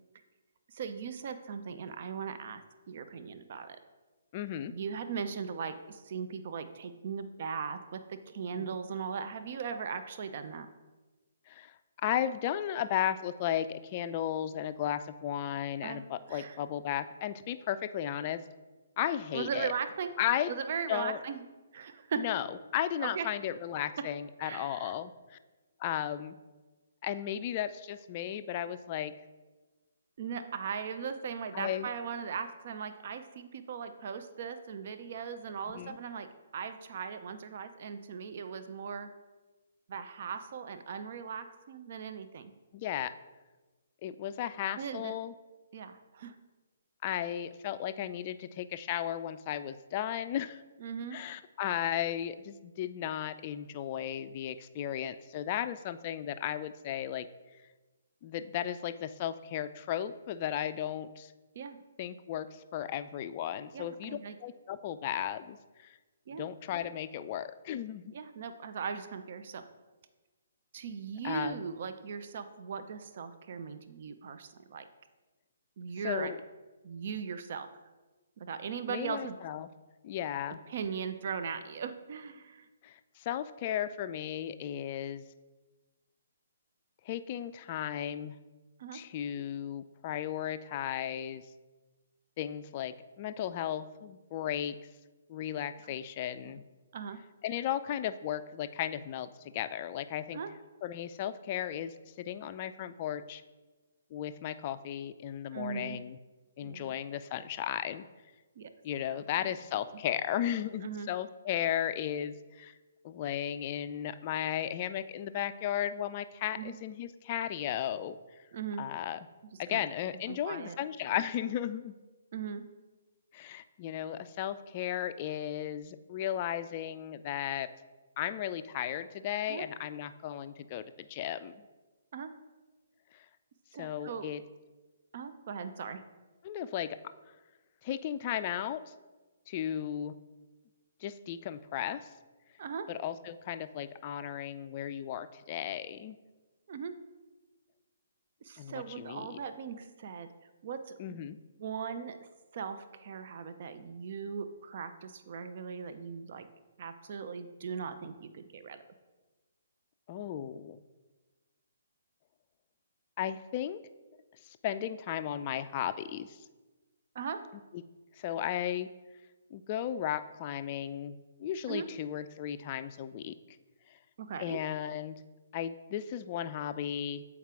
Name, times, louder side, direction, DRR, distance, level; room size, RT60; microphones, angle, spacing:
voice 1, 0.7-3.8 4.7-10.7 15.8-16.6 19.3-20.1 20.5-21.4 21.7-22.2 23.0-23.3 24.0-24.1 24.4-24.9 30.2-39.1 39.9-42.5 44.8-45.1 45.7-46.4 50.8-51.2 61.6-61.8 63.7-64.4 66.3-66.5 68.1-69.6 70.7-74.9 75.8-76.3 76.8-77.7 78.4-79.4 80.7-82.7 88.8-89.0 95.8-95.9 96.4-96.5 96.9-97.2 100.3-100.5 105.5-106.0 106.6-107.0 108.6-108.7 109.1-109.2 110.8-111.1 116.6-116.7 118.5-118.8 119.7-119.9 120.3-120.8 122.3-122.6 129.5-129.6 132.1-132.3 133.7-134.3 135.1-136.0 142.6-142.9 146.7-146.9 148.4-150.3 150.6-151.3 151.6-156.5 156.8-158.8 167.1-167.4 171.7-171.9 174.2-174.6, right 6 dB, 50° right, 9 dB, 0.4 m, -39 dB
voice 2, 4.3-4.7 8.5-8.7 11.5-11.7 12.0-18.4 19.0-19.7 20.2-20.5 20.9-21.2 22.2-25.4 25.8-26.4 27.0-29.1 31.5-31.9 35.7-36.0 42.7-43.1 44.0-45.3 47.0-50.6 51.1-57.3 58.2-61.3 62.0-66.0 66.3-68.1 71.2-71.6 76.0-76.4 78.9-79.7 80.0-80.6 82.8-85.2 87.1-88.4 88.9-91.4 92.4-94.7 95.3-96.6 97.4-100.4 100.8-103.4 104.1-106.2 106.6-108.0 108.8-112.7 113.0-118.2 118.8-119.2 119.6-122.0 123.3-127.7 128.2-131.7 133.1-133.3 133.8-134.4 136.4-137.0 137.8-138.9 139.5-140.1 141.0-142.1 142.9-146.2 148.6-149.4 151.0-151.4 160.1-160.8 163.2-163.8 164.4-166.4 167.7-167.8 168.2-168.9 169.5-173.3 174.4-175.2 175.5-177.2, left 10 dB, 35° left, 12 dB, 0.3 m, -35 dB
7.1 x 4.6 x 3.6 m, 1.2 s
figure-of-eight pair, 135°, 0 cm